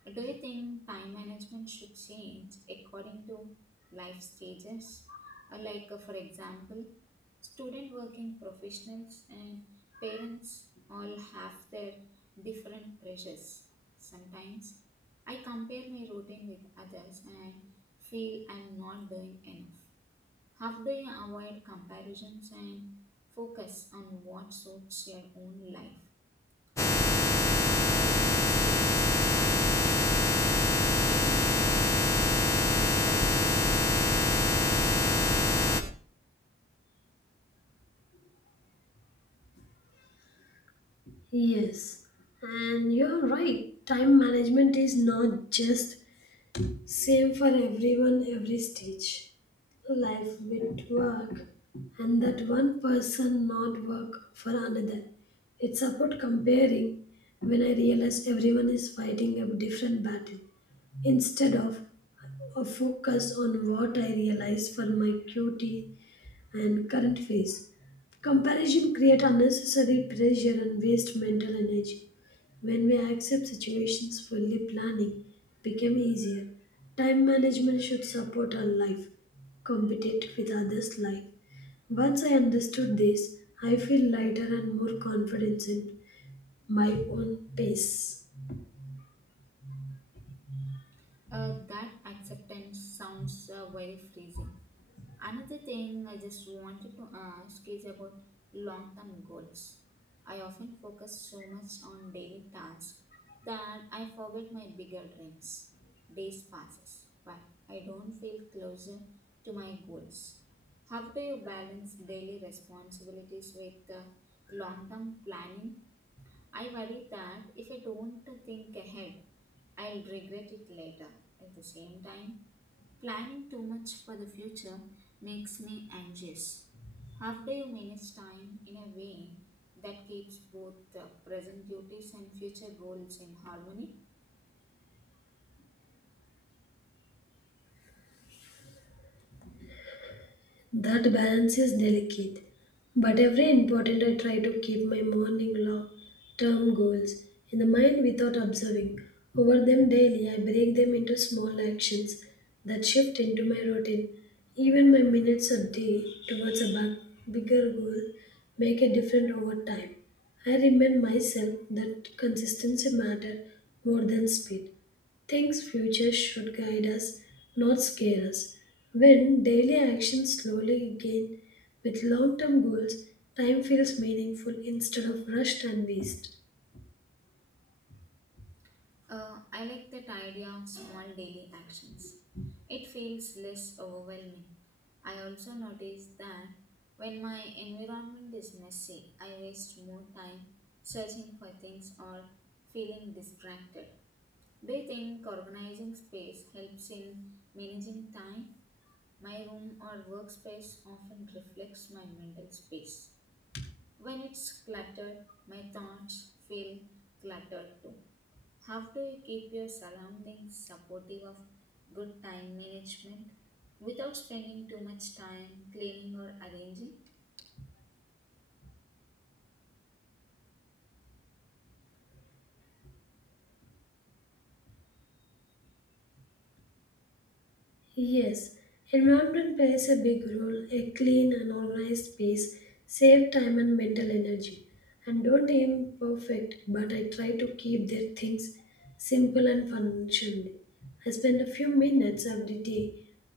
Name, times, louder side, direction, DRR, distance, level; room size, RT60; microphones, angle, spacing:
voice 1, 0.0-3.5 3.9-5.0 5.5-6.9 7.4-9.6 10.0-10.6 10.9-12.0 12.4-13.6 14.0-14.7 15.3-17.6 18.0-19.7 20.5-22.9 23.3-26.0 26.8-27.3 27.6-29.0 29.3-30.3 31.1-32.1 32.7-33.8 91.0-94.6 95.2-98.2 98.5-99.7 100.2-102.9 103.4-105.6 106.1-107.4 107.7-109.1 109.4-110.3 110.9-114.1 114.5-115.7 116.3-119.1 119.8-122.4 123.0-126.6 127.2-129.4 129.8-133.9 179.0-182.1 182.5-184.5 185.0-186.6 187.0-190.5 190.8-192.3 192.7-193.9 194.6-197.2 197.5-198.5 199.2-203.1 204.0-206.9 207.2-207.9 208.6-211.4 211.9-213.3 213.8-216.9, right 1 dB, 15° right, 0 dB, 3.1 m, -44 dB
sound 1, 26.8-35.8, left 2 dB, 20° left, 1.4 m, -25 dB
voice 2, 41.3-41.9 42.4-45.9 46.5-49.2 49.8-51.4 52.0-54.1 54.4-55.0 55.6-56.9 57.4-60.4 60.9-61.8 62.2-65.8 66.5-67.6 68.2-72.0 72.6-75.2 75.6-76.4 77.0-79.0 79.6-81.2 81.9-83.3 83.6-85.9 86.7-88.6 88.9-89.0 89.6-89.9 90.5-90.7 139.7-140.2 140.7-142.3 142.9-145.8 146.3-147.2 147.5-149.0 149.3-152.1 152.6-154.1 154.6-157.0 157.3-158.0 158.6-159.9 160.4-163.4 163.8-164.6 165.3-167.1 167.6-168.5 168.9-171.3 171.8-173.0 173.4-176.1 182.3-182.5 228.0-228.5 228.9-232.5 232.9-234.6 235.0-238.5 239.1-240.5 241.0-242.9, left 1 dB, 70° left, 2 dB, 2.8 m, -27 dB
16.5 x 9.3 x 3.6 m, 0.44 s
head